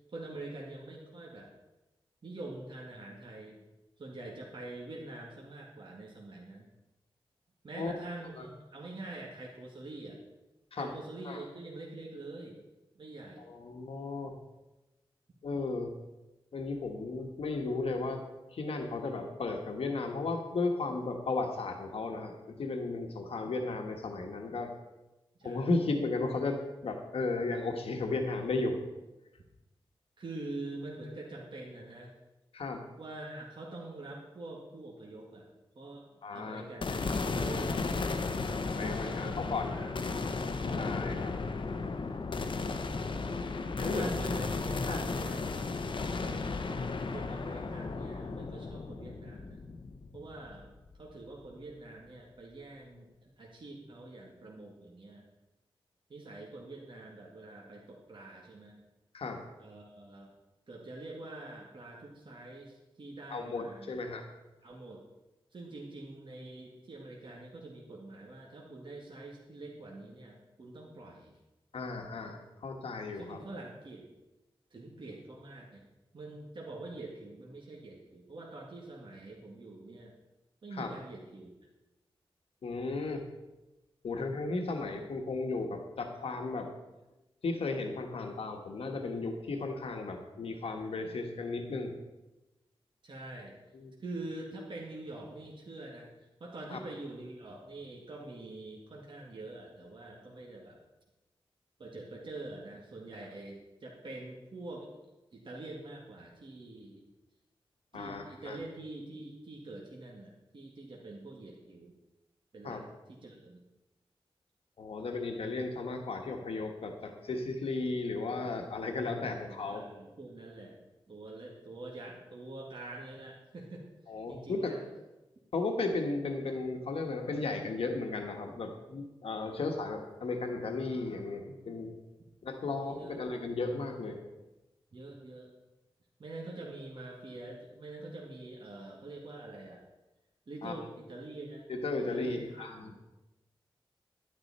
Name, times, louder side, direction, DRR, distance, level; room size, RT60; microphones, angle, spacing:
voice 1, 0.1-1.5 2.2-3.6 4.0-6.7 7.6-10.2 10.7-12.6 13.0-13.5 25.4-25.7 30.2-32.1 33.0-35.5 35.8-36.1 36.3-38.0 38.7-39.4 39.7-40.2 43.8-45.5 46.3-49.6 50.1-50.7 51.0-55.2 56.1-58.8 59.6-60.3 60.7-64.0 64.6-65.0 65.5-71.4 73.1-74.0 74.7-75.8 76.1-80.1 80.6-81.5 93.0-93.5 94.0-96.1 96.4-100.8 101.8-104.9 105.3-107.0 107.9-111.9 112.5-112.8 113.2-113.6 119.0-120.8 121.1-123.8 124.3-124.9 132.6-133.2 134.9-135.5 136.2-139.8 140.5-141.6 142.0-143.0, right 2 dB, 55° right, -3 dB, 2.0 m, -45 dB
voice 2, 13.5-14.4 15.4-15.9 16.5-18.2 18.5-24.7 25.4-28.8 32.5-32.8 36.2-36.6 36.9-37.0 38.8-39.7 40.7-41.4 43.8-44.0 44.9-45.0 59.1-59.4 63.3-64.2 71.7-73.4 80.7-80.9 82.6-83.2 84.0-86.7 87.4-91.9 93.7-93.9 96.7-96.8 107.9-108.6 112.6-112.8 114.8-119.8 124.1-124.8 125.5-132.0 132.4-134.2 140.6-140.8 141.7-142.9, left 3 dB, 90° left, 3 dB, 1.3 m, -35 dB
sound 1, 36.8-51.1, left 3 dB, 60° left, 0.9 m, -34 dB
11.5 x 10.0 x 4.2 m, 1.0 s
wide cardioid pair, 95°, 10 cm